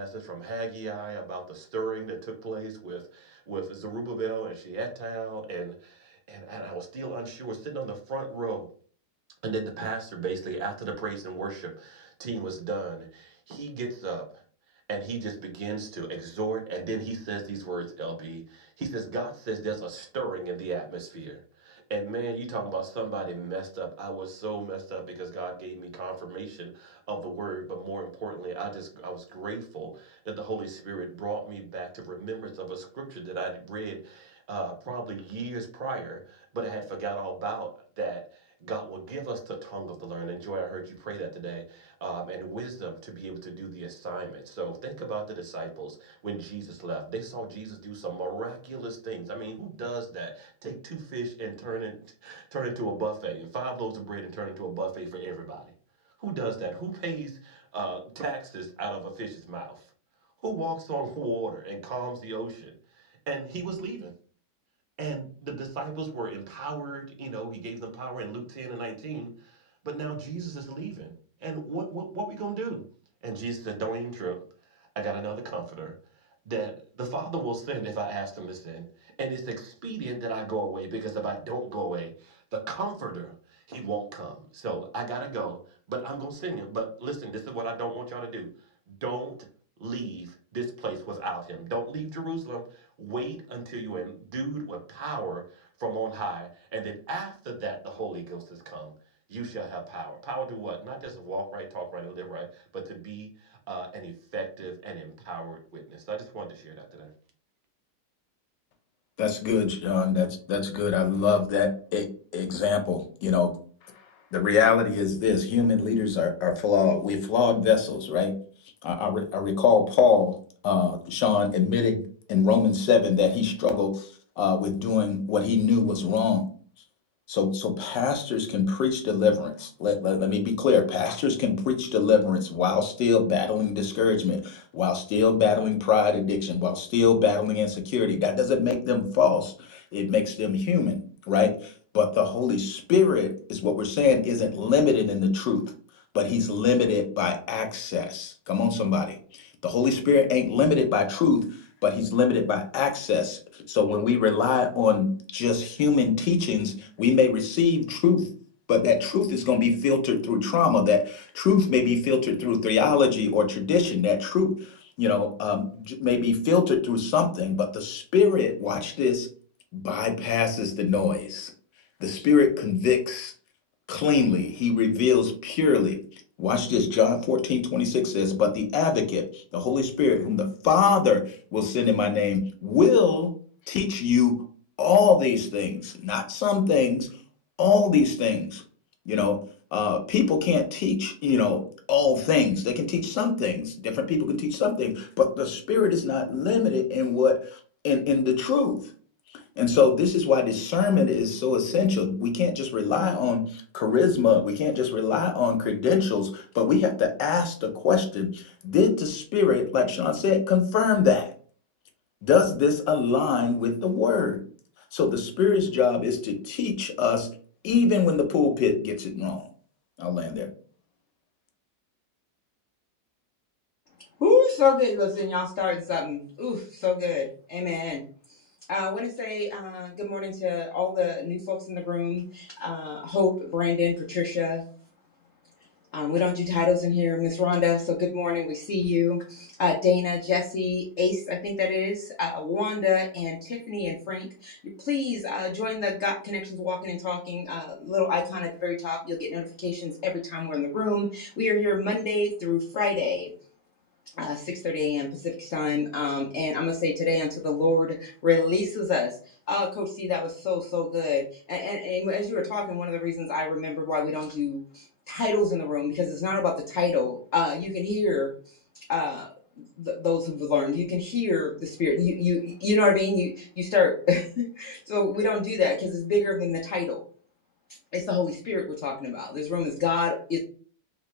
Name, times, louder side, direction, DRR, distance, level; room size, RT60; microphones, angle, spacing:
voice 1, 0.0-8.7 9.4-14.4 14.9-51.9 52.2-55.7 56.2-59.9 60.4-64.1 65.0-72.8 73.2-75.9 76.5-85.6 85.9-88.5 88.9-89.4 89.8-98.9 99.3-107.1, right 3 dB, 80° right, 2 dB, 0.4 m, -35 dB
voice 2, 109.2-112.1 112.3-113.5 114.3-118.4 118.8-120.4 120.6-122.0 122.3-124.1 124.4-126.5 127.3-145.6 146.1-151.5 151.8-158.3 158.7-164.5 165.0-169.3 169.7-171.5 172.0-173.3 173.9-176.0 176.4-183.3 183.7-184.4 184.8-187.1 187.6-188.6 189.1-189.4 189.7-191.6 191.9-197.4 197.8-198.8 199.6-211.3 212.2-214.4 214.9-217.3 217.6-219.4 220.0-220.5, left 6 dB, 85° left, 7 dB, 1.3 m, -23 dB
voice 3, 224.2-228.0 228.3-228.4 228.7-234.6 235.9-253.3 254.2-268.3 268.9-269.3 269.6-277.0 277.9-280.4, left 4 dB, 65° left, 0 dB, 0.7 m, -26 dB
3.2 x 2.9 x 3.1 m, 0.43 s
omnidirectional pair, 1.9 m